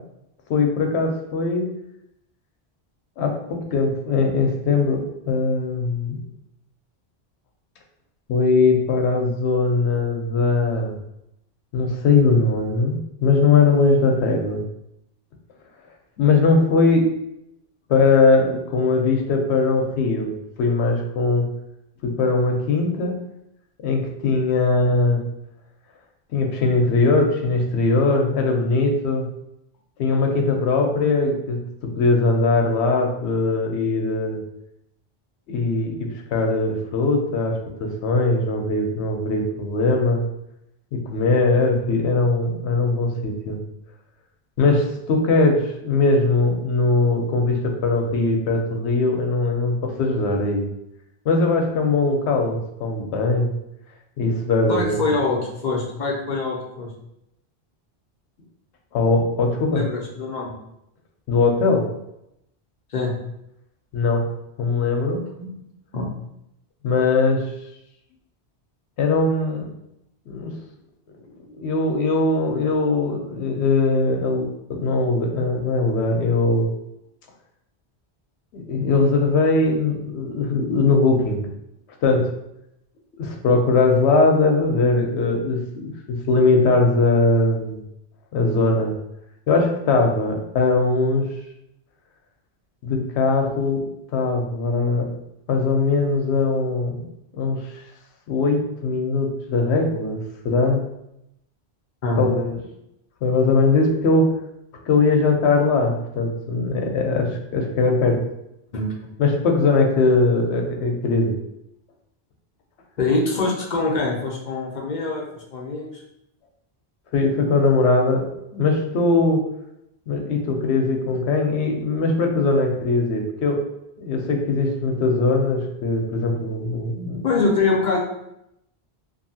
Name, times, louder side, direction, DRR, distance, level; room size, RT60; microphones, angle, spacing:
voice 1, 0.5-1.7 3.2-6.2 8.3-11.0 11.7-14.6 16.2-17.1 17.9-21.5 22.0-23.1 23.8-25.2 26.3-29.2 30.0-31.6 32.0-34.4 35.5-37.5 37.8-40.2 40.9-43.6 44.6-50.7 51.3-53.5 54.2-55.0 58.9-59.8 61.3-61.8 63.9-64.3 64.6-65.2 66.8-67.4 69.0-69.7 70.3-70.6 71.6-76.7 78.5-81.5 82.0-82.3 83.2-87.8 88.3-89.0 89.5-91.3 92.8-93.9 94.1-95.1 95.5-97.0 97.3-97.6 98.3-100.8 102.2-102.6 103.2-104.3 104.9-108.2 109.2-111.4 117.1-118.2 118.5-119.4 120.1-123.6 124.0-127.2, left 3 dB, 85° left, 3 dB, 0.9 m, -20 dB
voice 2, 54.7-56.9 59.7-60.5 62.9-63.1 65.4-65.5 65.9-66.1 102.0-102.4 108.7-108.9 113.0-115.2 115.5-116.0 127.2-128.0, left 3 dB, 50° left, -2 dB, 0.7 m, -24 dB
2.7 x 2.6 x 2.7 m, 0.82 s
omnidirectional pair, 1.1 m